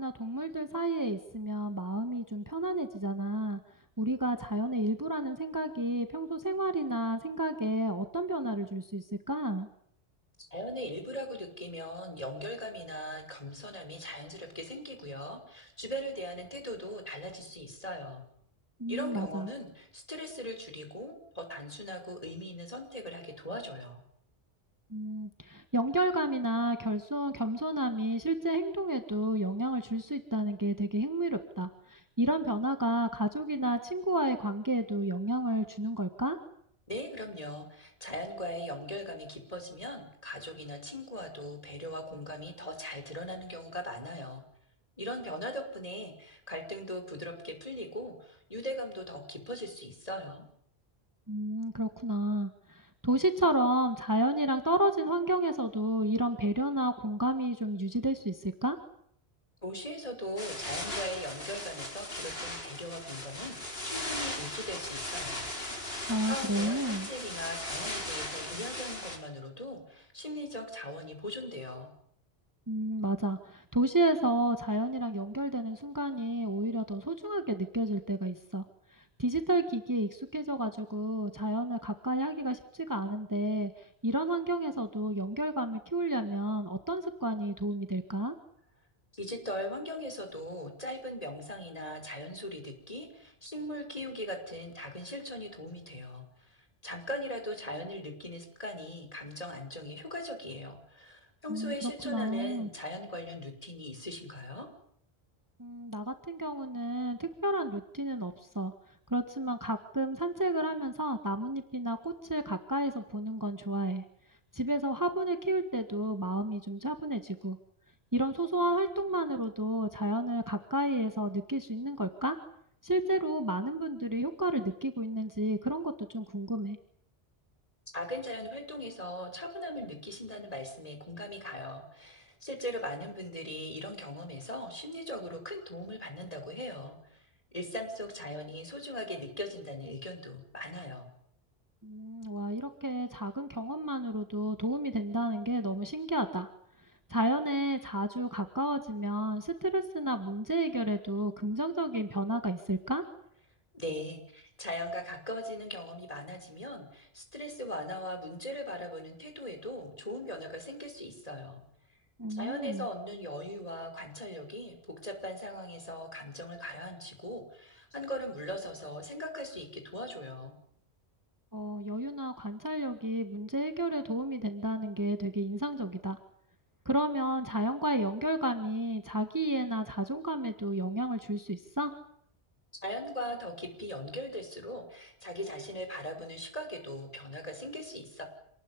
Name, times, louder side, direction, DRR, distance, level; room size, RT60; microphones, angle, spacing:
voice 1, 0.0-3.6 4.0-9.7 18.8-19.5 24.9-36.4 51.3-58.8 66.1-67.1 72.7-78.6 79.2-83.7 84.0-88.4 101.5-102.7 105.6-108.7 109.1-114.0 114.5-117.6 118.1-122.4 122.8-126.8 141.8-146.5 147.1-153.0 162.2-162.9 171.5-176.2 176.9-181.9, right 1 dB, 20° right, 7 dB, 1.7 m, -31 dB
voice 2, 10.4-18.2 18.9-24.0 36.9-44.4 45.0-50.5 59.6-65.4 66.1-71.9 89.1-96.6 96.8-104.7 127.9-137.2 137.5-141.1 153.7-161.6 162.3-170.5 182.8-188.2, left 1 dB, 35° left, 5 dB, 5.9 m, -40 dB
sound 1, 60.4-69.2, left 1 dB, 65° left, 5.2 m, -38 dB
27.5 x 19.5 x 9.9 m, 0.68 s
omnidirectional pair, 1.1 m